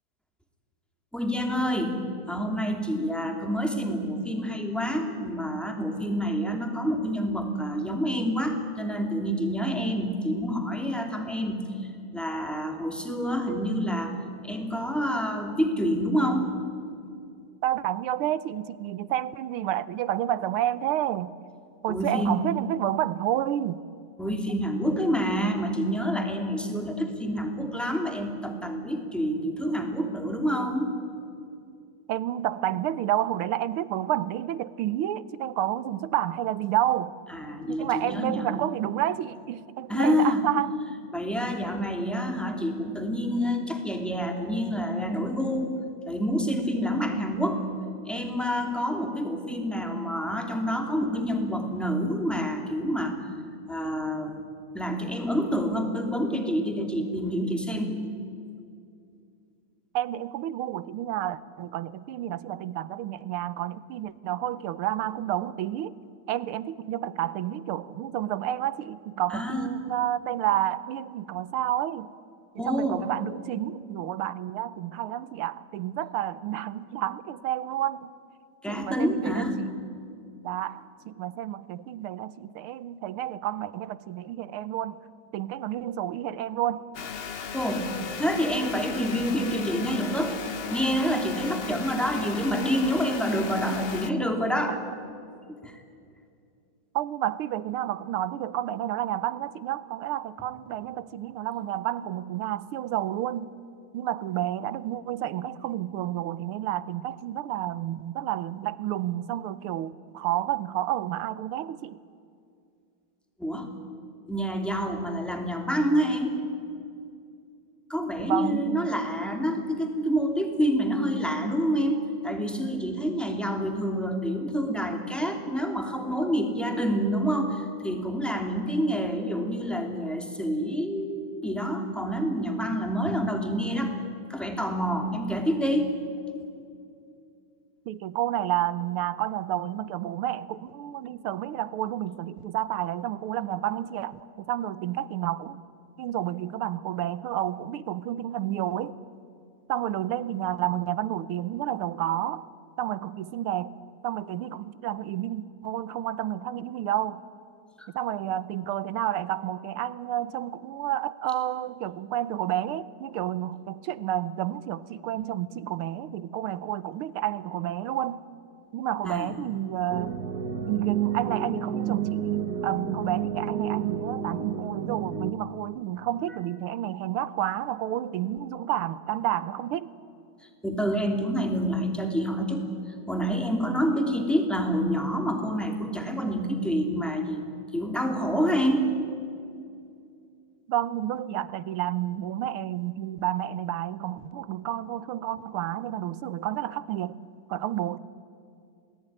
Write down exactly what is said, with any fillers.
Ôi Giang ơi, à, hôm nay chị à, có mới xem một bộ phim hay quá mà bộ phim này á, nó có một cái nhân vật à, giống em quá cho nên tự nhiên chị nhớ em, chị muốn hỏi à, thăm em là hồi xưa á, hình như là em có à, viết truyện đúng không? Ờ, đáng yêu thế chị chị nhìn xem phim gì mà lại tự nhiên có nhân vật giống em thế. Hồi Ôi xưa em có phim, viết những viết vớ vẩn thôi. ôi phim Hàn Quốc ấy mà mà chị nhớ là em ngày xưa là thích phim Hàn Quốc lắm và em cũng tập tành viết truyện tiểu thuyết Hàn Quốc nữa đúng không? Em tập tành viết gì đâu, hồi đấy là em viết vớ vẩn đấy, viết nhật ký ấy, chứ em có dùng xuất bản hay là gì đâu. À vậy là Nhưng mà chị em nhớ xem phim Hàn Quốc nhầm. thì đúng đấy chị. em em dã À, man. vậy á, dạo này á, hả chị cũng tự nhiên á, chắc già già tự nhiên là đổi gu lại muốn xem phim lãng mạn Hàn Quốc. Em à, có một cái bộ phim nào mà trong đó có một cái nhân vật nữ mà kiểu mà à, làm cho em ấn tượng không, tư vấn cho chị thì để chị tìm hiểu chị xem. Em thì em không biết gu của chị như nào. Có những cái phim thì nó chỉ là tình cảm gia đình nhẹ nhàng, có những phim thì nó hơi kiểu drama cung đấu một tí. Em thì em thích những nhân vật cá tính ấy, kiểu cũng giống giống em á chị. Thì có cái phim À, ờ, tên là Điên thì có sao ấy. Thì ồ, trong đấy có cái bạn nữ chính, rồi bạn ấy á, tính hay lắm chị ạ, tính rất là đáng đáng để xem luôn. Chị cá mà xem tính phim đấy là hả? chị đã chị mà xem một cái phim đấy là chị sẽ thấy ngay cái con bé nhân vật chính đấy y hệt em luôn, tính cách nó điên rồ y hệt em luôn. Ồ, thế thì em phải review phim cho chị ngay lập tức. Nghe đó là chị thấy hấp dẫn rồi đó, gì chứ mà điên giống em là được rồi đó, là chị thấy được rồi đó. Ông nhưng mà phim về thế nào mà cũng nói về việc con bé này nó là nhà văn nhá chị nhá. Có nghĩa là cái con bé nhân vật chính ấy nó là một nhà văn của một cái nhà siêu giàu luôn. Nhưng mà từ bé đã được nuôi dạy một cách không bình thường rồi, thế nên là tính cách rất là rất là lạnh lùng, xong rồi kiểu khó gần khó ở mà ai cũng ghét với chị. Ủa, nhà giàu mà lại làm nhà văn hả em? Có vẻ như Vâng, nó lạ, nó cái cái cái mô típ phim này nó hơi lạ đúng không em? Tại vì xưa chị thấy nhà giàu thì thường là tiểu thư đài cát, nếu mà không nối nghiệp gia đình đúng không? Thì cũng làm những cái nghề ví dụ như là nghệ sĩ gì đó, còn nếu nhà văn là mới lần đầu chị nghe đó. Có vẻ tò mò, em kể tiếp đi. thì cái cô này là nhà con nhà giàu, nhưng mà kiểu bố mẹ cũng đi sớm ấy, là cô ấy một mình sở hữu cái gia tài đấy, xong rồi cô ấy làm nhà văn ấy chị ạ. Thế xong rồi tính cách thì nó cũng kinh rồi, bởi vì các bạn hồi bé thơ ấu cũng bị tổn thương tinh thần nhiều ấy. Xong rồi lớn lên thì nhà là một nhà văn nổi tiếng rất là giàu có, xong rồi cực kỳ xinh đẹp, xong rồi cái gì cũng làm theo ý mình thôi, không quan tâm người khác nghĩ gì đâu. Thế xong rồi à, tình cờ thế nào lại gặp một cái anh à, trông cũng à, ất ơ, kiểu cũng quen từ hồi bé ấy. Như kiểu cái chuyện mà giống như kiểu chị quen chồng chị của bé, thì cái cô này cô ấy cũng biết cái anh này từ hồi bé luôn. Nhưng mà hồi À, bé thì à, thì cái anh này anh ấy không biết chồng chị. À, hồi bé thì cái anh này anh ấy tán tỉnh cô ấy rồi, nhưng mà cô ấy thì không thích, bởi vì thấy anh này hèn nhát quá, và cô ấy thì tính dũng cảm can đảm nó không thích. từ từ em chỗ này ngừng lại cho chị hỏi chút. Hồi nãy em có nói một cái chi tiết là hồi nhỏ mà cô này cũng trải qua những cái chuyện mà gì kiểu đau khổ hả em? Vâng, đúng rồi chị ạ, tại vì là bố mẹ thì bà mẹ này bà ấy có một đứa con vô thương con quá, nên là đối xử với con rất là khắc nghiệt. Còn ông bố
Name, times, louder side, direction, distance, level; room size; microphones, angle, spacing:
voice 1, 1.1-2.0 2.3-11.7 12.1-14.2 14.4-16.5 21.9-22.4 24.2-30.9 37.3-38.7 39.9-40.5 41.1-45.8 46.0-47.6 48.0-53.2 53.7-54.4 54.7-58.1 69.3-69.7 72.5-73.1 78.6-79.6 87.5-87.9 88.2-90.4 90.7-94.7 95.5-95.8 113.4-113.7 114.3-116.4 117.9-134.0 134.3-136.0 157.8-157.9 169.0-169.4 180.6-182.7 183.1-187.4 187.7-188.9, equal, ahead, 2.7 m, -27 dB
voice 2, 17.6-21.3 21.8-23.8 32.1-37.1 37.7-40.8 59.9-65.9 66.3-72.1 72.5-78.1 78.7-79.7 80.4-85.0 85.3-86.8 94.7-94.8 96.9-103.5 103.9-112.0 118.2-118.9 137.9-145.6 146.0-148.9 149.7-152.5 152.8-153.7 154.0-157.2 157.9-168.2 168.7-170.2 170.7-179.9 190.7-197.2 197.5-198.0, right 12 dB, 85° right, 1.7 m, -30 dB
sound 1, 86.9-94.1, left 7 dB, 75° left, 0.5 m, -36 dB
sound 2, 169.9-175.3, right 9 dB, 55° right, 1.5 m, -30 dB
27.5 x 19.5 x 9.9 m
omnidirectional pair, 2.3 m